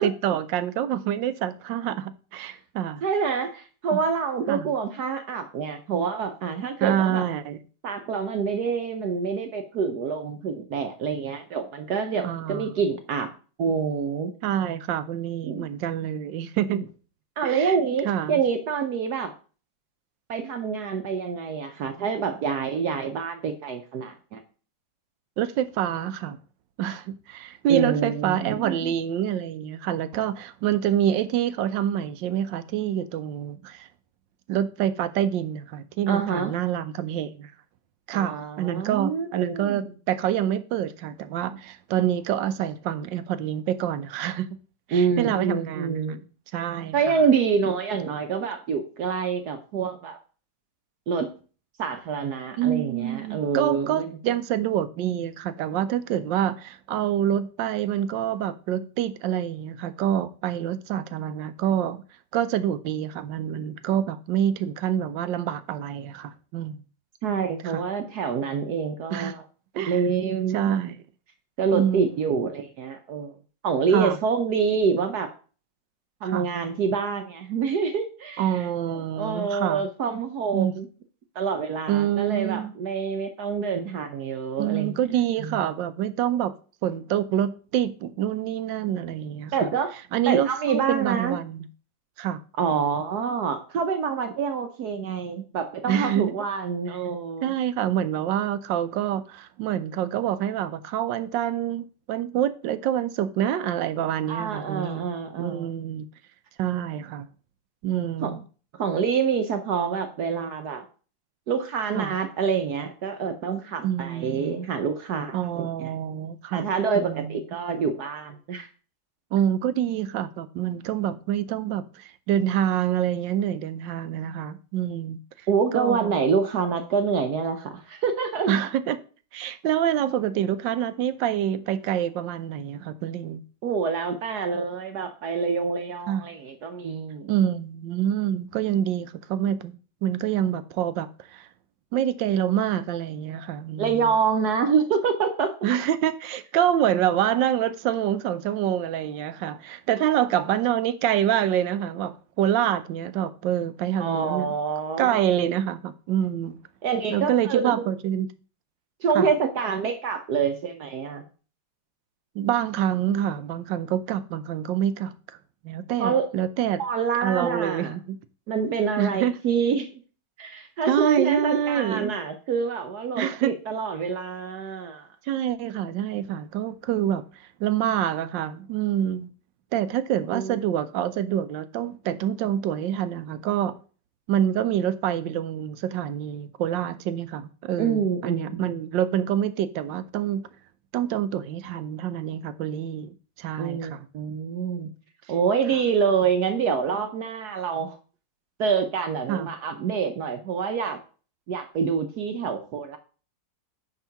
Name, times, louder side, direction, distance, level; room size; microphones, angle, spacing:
voice 1, 0.0-3.0 3.9-4.0 4.5-4.7 6.8-7.6 12.2-12.7 14.4-16.8 17.4-17.8 18.0-18.4 25.4-26.4 26.8-33.9 34.5-37.5 38.1-44.5 44.9-46.0 46.5-46.9 52.6-62.0 62.3-66.8 67.6-67.8 69.1-69.4 69.7-70.0 70.5-71.0 71.7-72.2 73.9-74.2 76.2-76.5 78.4-79.8 80.5-80.7 81.9-82.7 84.6-86.6 86.8-89.7 90.1-91.7 92.2-92.4 95.9-96.3 97.4-105.1 105.4-106.1 106.6-107.3 107.8-108.4 111.9-112.1 113.8-114.6 115.3-116.7 116.9-117.3 119.3-125.2 125.7-126.2 128.5-129.0 129.3-133.4 136.1-136.2 137.3-139.7 140.0-141.5 141.9-143.9 145.6-154.5 155.0-156.6 157.1-158.3 159.1-159.3 162.3-165.4 165.6-166.8 167.2-168.2 169.0-169.3 170.9-172.1 173.2-173.5 175.3-179.3 179.7-183.8 184.3-190.4 190.9-194.1 199.3-199.5, right 10 dB, 90° right, 1.4 m, -26 dB
voice 2, 3.0-7.2 7.8-13.3 13.6-14.3 15.4-15.7 16.7-16.8 17.4-19.3 20.3-24.4 27.7-28.9 36.1-36.5 38.1-39.9 44.9-46.2 46.9-50.2 51.1-51.3 51.8-54.1 67.2-69.4 69.9-70.7 71.6-73.3 73.6-75.3 76.2-78.5 78.9-80.9 81.4-84.9 85.4-85.6 89.5-89.9 90.3-91.4 92.6-97.5 104.3-105.7 108.2-108.3 108.8-110.8 111.5-115.9 116.5-118.7 125.5-128.6 133.6-137.3 143.8-145.5 154.0-155.2 156.8-157.9 159.0-161.2 166.0-166.2 166.8-167.9 168.5-169.9 170.4-175.1 180.3-180.6 187.8-188.6 193.6-194.9 195.3-198.0 198.6-201.0 201.5-203.0, right 6 dB, 65° right, 1.2 m, -26 dB
9.8 x 3.7 x 5.7 m
omnidirectional pair, 2.0 m